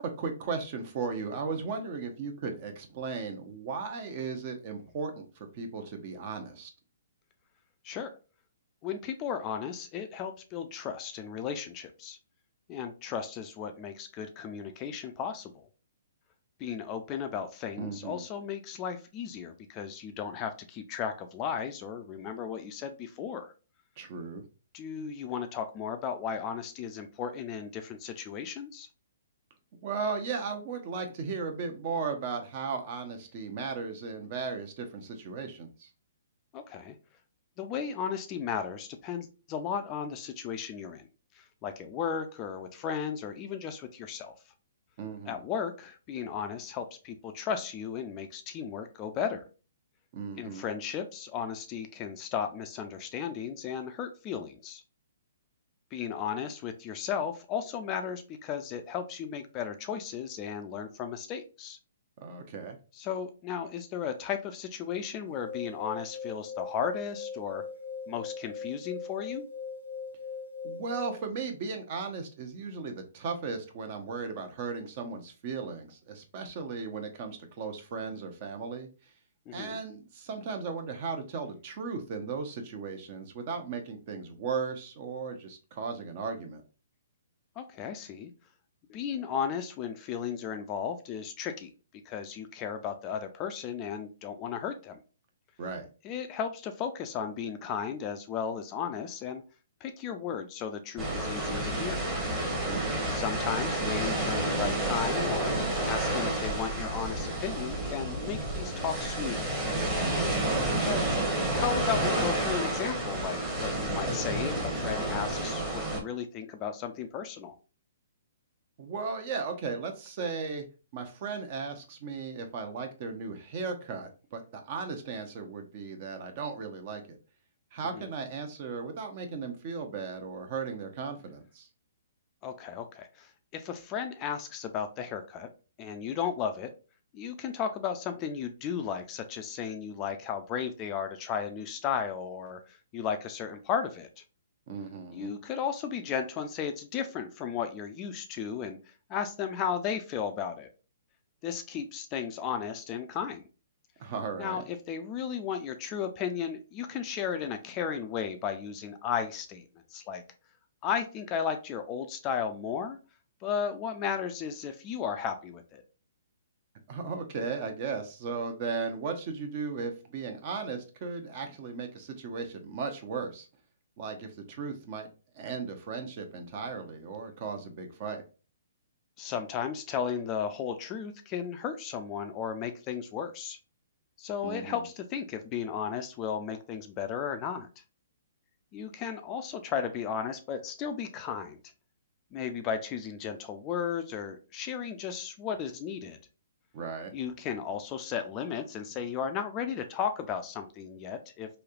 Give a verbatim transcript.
A quick question for you. I was wondering if you could explain why is it important for people to be honest? Sure. When people are honest, it helps build trust in relationships. And trust is what makes good communication possible. Being open about things Hmm. also makes life easier because you don't have to keep track of lies or remember what you said before. True. Do you want to talk more about why honesty is important in different situations? Well, yeah, I would like to hear a bit more about how honesty matters in various different situations. Okay. The way honesty matters depends a lot on the situation you're in, like at work or with friends or even just with yourself. At Hmm. work, being honest helps people trust you and makes teamwork go better. In Hmm. friendships, honesty can stop misunderstandings and hurt feelings. Being honest with yourself also matters because it helps you make better choices and learn from mistakes. Okay. So, now is there a type of situation where being honest feels the hardest or most confusing for you? Well, for me, being honest is usually the toughest when I'm worried about hurting someone's feelings, especially when it comes to close friends or family. Hmm. And sometimes I wonder how to tell the truth in those situations without making things worse or just causing an argument. Okay, I see. Being honest when feelings are involved is tricky because you care about the other person and don't want to hurt them. Right. It helps to focus on being kind as well as honest and pick your words so the truth is easier to hear. Sometimes waiting for the right time or asking if they want your honest opinion can make these talks smoother. So, how about we go through an example, like what you might say if a friend asks what you really think about something personal? Well, yeah, okay. Let's say my friend asks me if I like their new haircut, but the honest answer would be that I don't really like it. How can I answer without making them feel bad or hurting their confidence? Okay, okay. If a friend asks about the haircut and you don't love it, you can talk about something you do like, such as saying you like how brave they are to try a new style or you like a certain part of it. You Hmm. could also be gentle and say it's different from what you're used to and ask them how they feel about it. This keeps things honest and kind. All Now, right. if they really want your true opinion, you can share it in a caring way by using I statements like, I think I liked your old style more, but what matters is if you are happy with it. Okay, I guess. So then what should you do if being honest could actually make a situation much worse? Like if the truth might end a friendship entirely or cause a big fight. Sometimes telling the whole truth can hurt someone or make things worse. So it helps Hmm. to think if being honest will make things better or not. You can also try to be honest, but still be kind, maybe by choosing gentle words or sharing just what is needed. Right. You can also set limits and say you are not ready to talk about something yet if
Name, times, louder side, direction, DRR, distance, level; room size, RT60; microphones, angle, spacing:
voice 1, 0.0-6.7 17.8-18.2 24.0-24.5 29.8-35.9 45.0-45.4 50.1-50.6 62.2-62.8 70.6-78.9 79.5-86.6 95.6-95.9 102.7-103.2 110.4-111.0 118.8-120.6 120.9-127.2 127.7-131.7 144.7-145.3 154.0-154.7 166.9-173.5 174.0-175.1 175.4-178.2 184.4-184.8 196.7-197.1, right 5 dB, 45° right, 5 dB, 0.7 m, -36 dB
voice 2, 8.8-12.2 12.7-15.7 16.6-23.5 24.7-28.9 36.5-37.0 37.6-41.1 41.4-44.3 45.3-49.4 50.3-54.8 55.9-61.8 63.0-67.6 68.1-69.5 79.5-79.8 87.6-88.3 88.9-91.7 92.1-95.0 96.0-99.4 99.8-102.1 103.1-109.6 110.8-111.0 111.5-117.5 127.9-128.1 132.4-135.5 135.8-136.7 137.1-144.1 145.1-148.8 149.1-150.7 151.4-153.4 154.4-159.6 159.9-160.2 160.8-163.0 163.4-165.8 179.2-183.6 184.2-187.7 188.7-191.6 192.3-196.2 197.1-201.5, left 7 dB, 25° left, 7 dB, 0.4 m, -35 dB
sound 1, 65.3-71.3, left 5 dB, 80° right, 0.7 m, -40 dB
sound 2, 101.0-116.0, right 1 dB, 10° right, 1.0 m, -30 dB
3.2 x 2.7 x 2.4 m, 0.34 s
hypercardioid pair, 145°, 0 cm